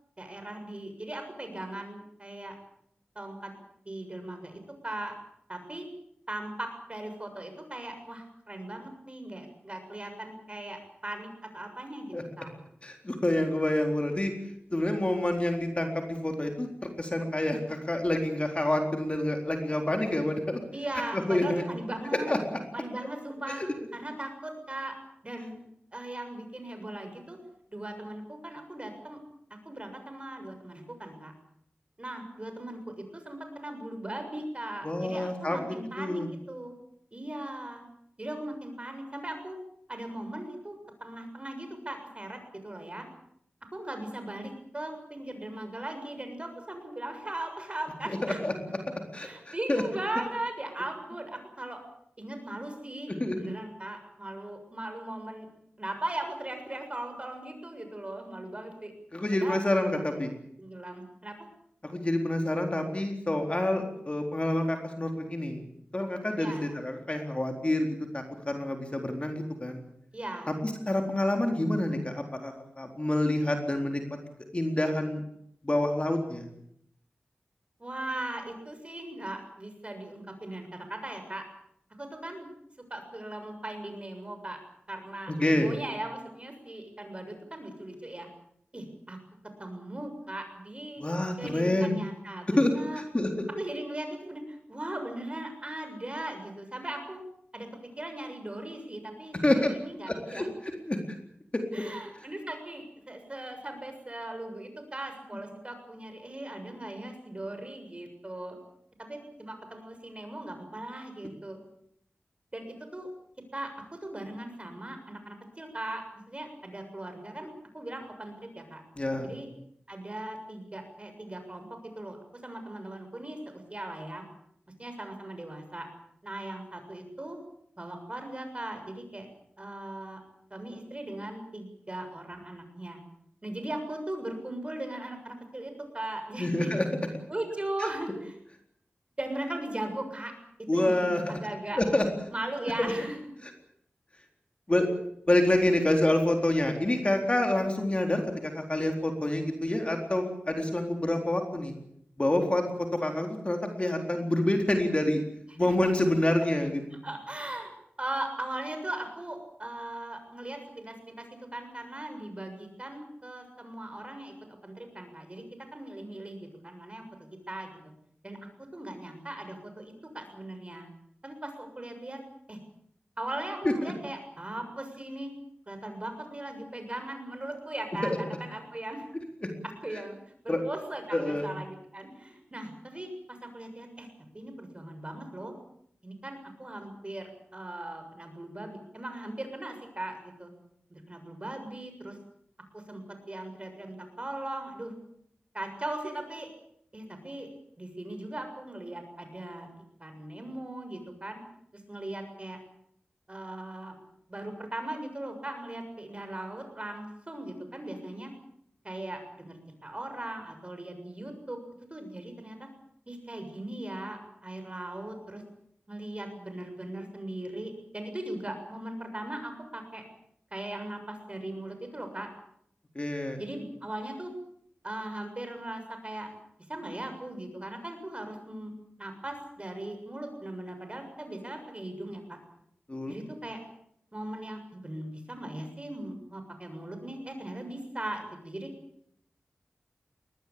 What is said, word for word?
Daerah di jadi aku pegangan kayak tongkat di dermaga itu, Kak, tapi tampak dari foto itu kayak, wah keren banget nih, nggak nggak kelihatan kayak panik atau apanya gitu, Kak. Kebayang kebayang, berarti sebenarnya momen yang ditangkap di foto itu terkesan kayak Kakak lagi nggak khawatir dan nggak lagi nggak panik ya padahal Iya, padahal tuh panik banget panik banget sumpah, karena takut, Kak, dan, eee, yang bikin heboh lagi tuh dua temenku kan aku dateng aku berangkat sama dua temanku kan, Kak. Nah, dua temanku itu sempet kena bulu babi, Kak, jadi Wah, aku takut makin panik tuh. itu. Iya, jadi aku makin panik sampai aku ada momen itu ke tengah-tengah gitu, Kak, keseret gitu loh ya. Aku nggak bisa balik ke pinggir dermaga lagi dan itu aku sampai bilang, "Help help!" kan. Bingung banget, ya ampun, aku kalau inget malu sih, beneran, Kak, malu malu momen, "Kenapa ya aku teriak-teriak tolong tolong gitu?" Gitu loh, malu banget sih. Aku jadi Padahal penasaran, Kak, tapi. tenggelam. Kenapa? Aku jadi penasaran tapi soal, eee, pengalaman Kakak snorkeling ini. Itu kan Kakak dari Iya. cerita Kakak kayak khawatir gitu, takut karena nggak bisa berenang gitu kan. Iya. Tapi secara pengalaman gimana nih, Kak? Apakah Kakak melihat dan menikmati keindahan bawah lautnya? Wah, itu sih nggak bisa diungkapin dengan kata-kata ya, Kak. Aku tuh kan suka film Finding Nemo, Kak, karena Oke. Nemonya ya, maksudnya si ikan badut itu kan lucu-lucu ya. Ih, aku ketemu, Kak, di Wah, kehidupan keren. nyata, bener. Aku jadi ngeliat itu bener, wah beneran ada gitu, sampai aku ada kepikiran nyari Dory sih, tapi sejauh ini nggak bisa. Ini saking se se sampai selugu itu, Kak, sepolos itu aku nyari, "Eh, ada nggak ya si Dory?" Gitu. Tapi cuma ketemu si Nemo nggak apa-apa lah gitu. Dan itu tuh kita aku tuh barengan sama anak-anak kecil, Kak. Maksudnya ada keluarga kan aku bilang open trip ya, Kak. Ya. Jadi ada tiga kayak tiga kelompok gitu loh. Aku sama teman-temanku nih seusia lah ya, maksudnya sama-sama dewasa. Nah, yang satu itu bawa keluarga, Kak. Jadi kayak, eee, suami istri dengan tiga orang anaknya. Nah, jadi aku tuh berkumpul dengan anak-anak kecil itu, Kak. Jadi lucu. Dan mereka lebih jago, Kak. Itu yang bikin Wah. agak-agak malu ya. Ba balik lagi nih, Kak, soal fotonya. Ini Kakak langsung nyadar ketika Kakak lihat fotonya gitu ya, atau ada selang beberapa waktu nih, bahwa fot foto Kakak tuh ternyata kelihatan berbeda nih dari momen sebenarnya gitu? Eee, awalnya tuh aku, eee, ngelihat sepintas-sepintas itu kan, karena dibagikan ke semua orang yang ikut open trip kan, Kak. Jadi kita kan milih-milih gitu kan, mana yang foto kita gitu. Dan aku tuh nggak nyangka ada foto itu, Kak, sebenarnya. Tapi pas aku lihat-lihat, eh, awalnya aku ngeliat kayak, "Apa sih ini? Kelihatan banget nih lagi pegangan." Menurutku ya, Kak, karena kan aku yang aku yang Re berpose kalau nggak salah heeh. gitu kan. Nah, tapi pas aku lihat-lihat, eh, tapi ini perjuangan banget loh. Ini kan aku hampir, eee, kena bulu babi. Emang hampir kena sih, Kak, gitu. Hampir kena bulu babi, terus aku sempet yang teriak-teriak minta tolong, aduh kacau sih tapi eh, tapi di sini juga aku ngelihat ada ikan Nemo gitu kan, terus ngelihat kayak, eee, baru pertama gitu loh, Kak, ngelihat keindahan laut langsung gitu kan biasanya kayak denger cerita orang atau lihat di YouTube, itu tuh jadi ternyata, ih kayak gini ya air laut, terus ngelihat bener-bener sendiri dan itu juga momen pertama aku pakai kayak yang napas dari mulut itu loh, Kak. Oke. Jadi awalnya tuh, eee, hampir merasa kayak, "Bisa nggak ya aku?" Gitu, karena kan tuh harus, mmm, napas dari mulut bener-bener, padahal kita biasanya kan pakai hidung ya, Kak. Jadi tuh Betul. kayak momen yang, "Ih bener bisa nggak ya sih, mmm, mau pakai mulut nih?" Eh ternyata bisa gitu. Jadi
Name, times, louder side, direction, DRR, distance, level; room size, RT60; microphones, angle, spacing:
voice 1, 0.2-2.5 3.2-3.5 3.9-5.1 5.5-5.9 6.3-12.5 20.7-22.3 22.7-23.6 23.9-25.0 25.2-25.6 25.9-27.4 27.7-29.2 29.7-31.3 32.0-36.7 37.1-37.8 38.2-39.6 39.9-43.1 43.7-48.4 49.2-51.8 52.2-55.5 55.8-58.9 59.3-59.6 59.9-60.2 60.6-61.4 66.4-66.6 70.1-70.5 77.8-81.5 82.0-82.5 82.9-84.6 84.9-88.3 88.7-89.2 89.6-91.0 91.4-93.0 93.6-97.2 97.5-100.5 101.7-108.6 109.0-111.6 112.5-113.1 113.5-113.7 114.0-118.8 119.2-119.5 119.9-122.2 122.4-123.4 123.7-124.2 124.8-125.9 126.2-127.4 127.8-129.3 129.6-130.2 130.5-133.0 133.4-136.7 137.3-138.3 139.2-140.3 140.7-141.8 142.3-143.2 155.6-155.7 157.0-157.7 158.0-165.4 165.7-167.7 168.2-168.4 168.7-170.9 171.2-172.2 172.5-172.6 173.2-175.3 175.7-179.1 179.6-180.2 180.4-184.1 184.3-185.5 186.0-190.5 190.9-192.2 192.7-195.0 195.5-196.5 196.9-197.5 197.8-199.7 200.0-201.4 201.9-202.6 203.3-203.9 204.3-208.3 208.8-211.6 211.9-212.7 213.1-215.4 215.9-220.0 220.5-222.3 223.4-224.3 224.8-226.3 226.7-228.7 229.0-232.4 233.1-233.6 234.1-238.7, right 1 dB, 30° right, 6 dB, 7.1 m, -39 dB
voice 2, 12.8-14.3 14.7-16.7 17.0-20.6 21.1-21.6 22.3-22.6 34.8-35.6 36.0-36.3 48.1-48.5 49.1-49.8 53.2-53.4 59.1-60.3 61.8-65.6 65.9-69.8 70.6-74.0 74.5-75.2 75.6-76.5 85.3-85.7 91.0-91.9 92.6-93.3 99.4-99.6 100.1-100.5 100.9-101.0 101.5-101.6 119.0-119.3 136.4-136.8 140.7-141.4 141.8-142.0 142.8-142.9 144.7-144.9 145.3-151.8 152.2-152.6 152.9-155.2 155.6-156.8 173.6-173.9 178.0-178.2 180.5-180.6 181.1-181.5 223.0-223.4 232.9-233.1, left 1 dB, 30° left, 4 dB, 4.0 m, -27 dB
22.0 x 19.5 x 8.7 m, 0.71 s
wide cardioid pair, 70°, 4 cm